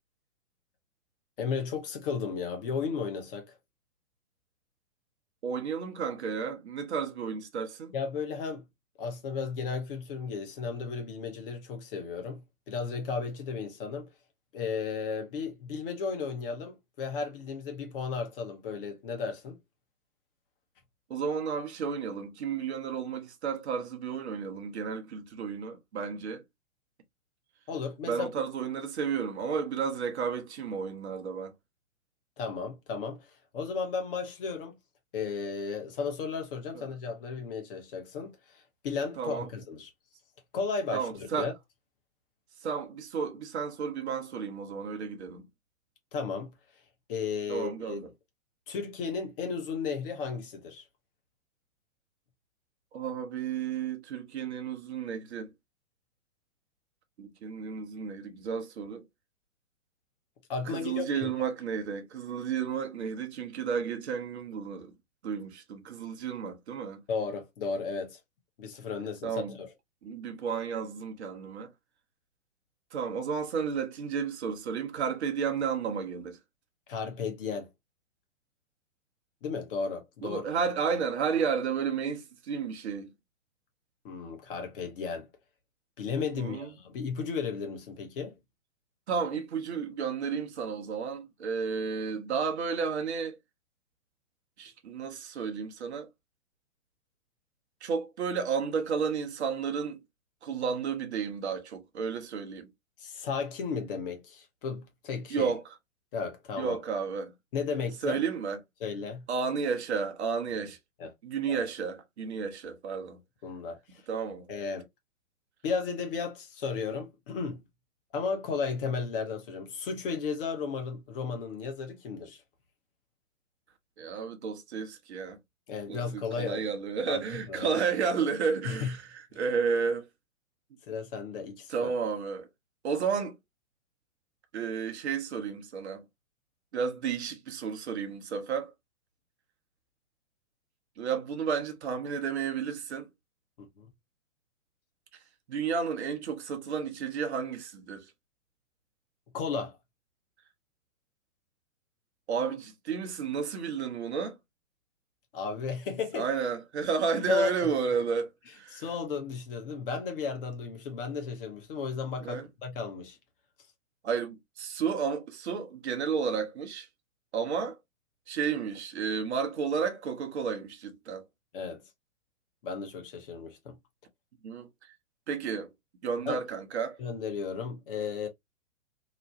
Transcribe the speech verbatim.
Emre çok sıkıldım ya. Bir oyun mu oynasak? Oynayalım kanka ya. Ne tarz bir oyun istersin? Ya böyle hem aslında biraz genel kültürüm gelişsin hem de böyle bilmeceleri çok seviyorum. Biraz rekabetçi de bir insanım. Ee, bir bilmece oyunu oynayalım ve her bildiğimizde bir puan artalım. Böyle ne dersin? O zaman abi şey oynayalım. Kim milyoner olmak ister tarzı bir oyun oynayalım. Genel kültür oyunu bence. Olur. Ben o Mesela tarz oyunları seviyorum ama biraz rekabetçiyim o oyunlarda ben. tamam tamam. O zaman ben başlıyorum. Ee, sana sorular soracağım. Sen de cevapları bilmeye çalışacaksın. Bilen puan Tamam. kazanır. Kolay Tamam. başlıyorum Sen biraz. sen bir sor, bir sen sor bir ben sorayım o zaman öyle gidelim. Tamam. Ee, Tamam gönder. Türkiye'nin en uzun nehri hangisidir? Abi Türkiye'nin en uzun nehri. Türkiye'nin en uzun nehri güzel soru. Aklına geliyor mu ki? Kızılcaırmak Nehri. Kızılcaırmak Nehri çünkü daha geçen gün bunu duymuştum. Kızılcaırmak değil mi? Doğru, doğru, evet. Bir sıfır öndesin, sen Tamam. sor. Bir puan yazdım kendime. Tamam o zaman sana Latince bir soru sorayım. Carpe diem ne anlama gelir? Carpe diem. Değil mi? Doğru, Bunu doğru. her aynen her yerde böyle mainstream bir şey. Hmm, carpe diem. Bilemedim ya. Hı. Bir ipucu verebilir misin peki? Tamam ipucu göndereyim sana o zaman. Ee, daha böyle hani ş- nasıl söyleyeyim sana? Çok böyle anda kalan insanların kullandığı bir deyim daha çok. Öyle söyleyeyim. Sakin mi demek? Bu tek şey. Yok. Yok, tamam. Yok abi. Ne demekti? Söyleyeyim mi? Söyle. Anı yaşa, anı yaşa. Evet, Günü tamam. yaşa, günü yaşa pardon. Bunlar. Tamam mı? Ee, biraz edebiyat soruyorum. Ama kolay temellerden soracağım. Suç ve Ceza romanın, romanının yazarı kimdir? Ya abi Dostoyevski ya. Yani biraz Nasıl kolay kolay oldu. geldi. Tamam, tamam. Kolay geldi. Ee, Sıra sende. iki sıfır. tamam abi. O zaman e, şey sorayım sana. Biraz değişik bir soru sorayım bu sefer. Ya bunu bence tahmin edemeyebilirsin. Hı hı. Dünyanın en çok satılan içeceği hangisidir? Kola. Abi ciddi misin? Nasıl bildin bunu? Abi. Aynen. Aynen Su öyle bu arada. su olduğunu düşünüyordum, değil mi? Ben de bir yerden duymuştum. Ben de şaşırmıştım. O yüzden bak Ne? aklımda kalmış. Hayır su ama- su genel olarakmış ama şeymiş e, marka olarak Coca-Cola'ymış cidden. Evet. Ben de çok şaşırmıştım. Hı. Peki gönder Tamam, kanka. gönderiyorum. Ee,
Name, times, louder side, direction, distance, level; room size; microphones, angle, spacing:
voice 1, 1.4-3.5 7.9-8.6 9.0-14.1 14.5-19.6 27.7-28.3 32.4-33.3 33.5-34.8 35.1-39.9 40.5-41.5 46.1-46.5 47.1-48.0 48.7-50.8 60.5-61.3 67.1-68.2 68.6-69.7 76.9-77.7 79.4-80.4 84.0-85.3 86.0-88.3 103.0-105.6 106.1-106.8 107.5-108.2 108.8-109.3 111.0-111.1 111.5-111.7 113.4-113.8 114.5-114.9 115.6-117.6 118.1-122.4 125.7-126.7 127.1-127.8 128.6-129.0 130.9-131.9 143.8-143.9 149.3-149.8 155.3-156.3 157.3-157.7 158.5-163.2 171.5-171.8 172.6-173.8 176.3-176.4 177.0-178.3, left 5 dB, 40° left, 0.9 m, -34 dB
voice 2, 5.4-7.9 21.1-26.4 28.1-31.5 36.7-36.8 39.2-39.5 40.9-41.5 42.6-45.4 47.5-48.1 52.9-55.5 57.2-59.0 60.7-64.9 65.2-67.0 69.2-69.6 70.0-71.7 72.9-76.4 80.2-83.1 86.3-86.7 89.1-93.4 94.6-96.1 97.8-100.0 100.4-102.7 105.3-105.6 106.6-107.3 108.0-108.6 109.3-110.8 111.2-113.2 114.1-114.5 124.0-125.4 125.9-129.0 129.4-130.1 131.7-132.5 132.8-133.3 134.5-136.0 136.7-138.7 141.0-143.1 145.5-148.1 152.3-154.4 156.2-158.8 162.2-162.5 164.0-166.9 167.3-167.8 168.3-171.2 174.4-174.7 175.3-175.7 176.0-177.0, right 6 dB, 50° right, 0.8 m, -32 dB
3.0 x 2.1 x 2.7 m
figure-of-eight pair, 120°, 42 cm